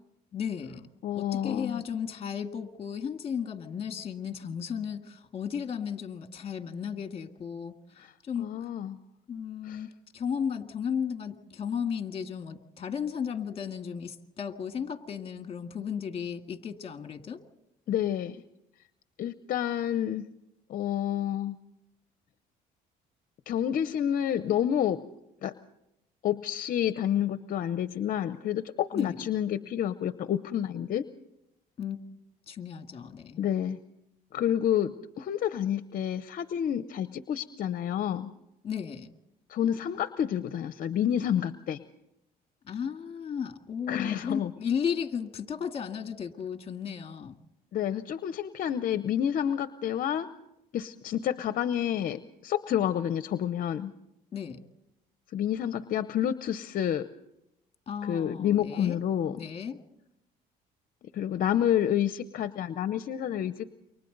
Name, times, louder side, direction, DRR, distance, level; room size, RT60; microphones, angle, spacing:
voice 1, 0.3-0.9 1.2-8.5 9.3-17.4 28.9-29.2 31.8-32.0 32.5-33.4 38.6-39.1 42.7-47.4 54.3-54.6 57.9-59.0 59.3-59.8, left 7 dB, 35° left, 6 dB, 1.9 m, -34 dB
voice 2, 1.0-1.8 8.0-9.0 9.6-9.9 17.9-18.4 19.2-20.3 20.7-21.6 23.5-25.0 25.4-25.5 26.2-31.0 33.4-33.8 34.3-38.3 39.5-41.8 43.9-44.5 47.7-50.3 50.7-53.9 55.3-57.1 58.0-59.4 61.1-63.6, left 10 dB, 55° left, 12 dB, 0.7 m, -29 dB
28.5 x 24.0 x 4.0 m, 0.88 s
cardioid pair, 110°, 17 cm